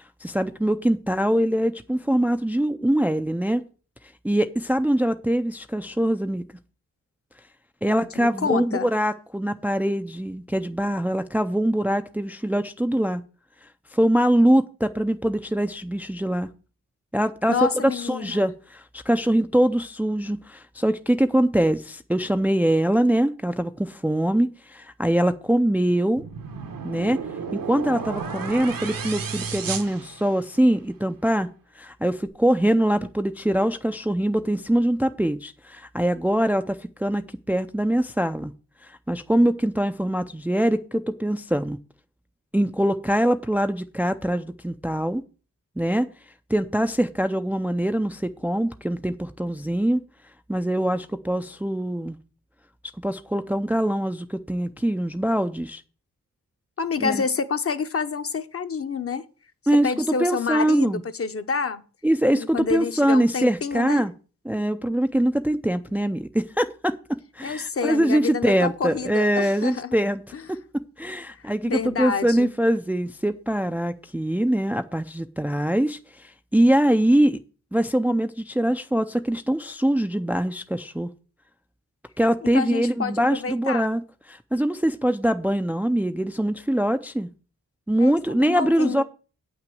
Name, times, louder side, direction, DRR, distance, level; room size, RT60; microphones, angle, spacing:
voice 1, 0.2-3.6 4.2-6.5 7.8-13.2 13.9-16.5 17.1-26.2 26.8-27.2 27.5-31.5 31.8-38.5 39.1-41.8 42.5-45.2 45.8-46.1 46.5-50.0 50.5-52.2 53.0-55.8 57.0-57.2 59.7-59.9 60.2-61.0 62.0-64.1 64.4-66.9 67.4-70.2 71.0-77.4 77.7-81.1 82.2-84.0 84.3-87.3 87.9-89.0, right 1 dB, 5° right, 8 dB, 0.4 m, -23 dB
voice 2, 7.8-8.9 17.5-18.4 56.8-59.2 59.8-61.8 62.3-64.0 67.4-69.9 70.3-70.4 71.7-72.5 82.4-83.9 88.0-89.0, left 5 dB, 45° left, 9 dB, 0.9 m, -28 dB
sound 1, 26.2-30.8, right 6 dB, 85° right, 1.6 m, -33 dB
8.7 x 6.0 x 7.6 m, 0.37 s
wide cardioid pair, 140°, 33 cm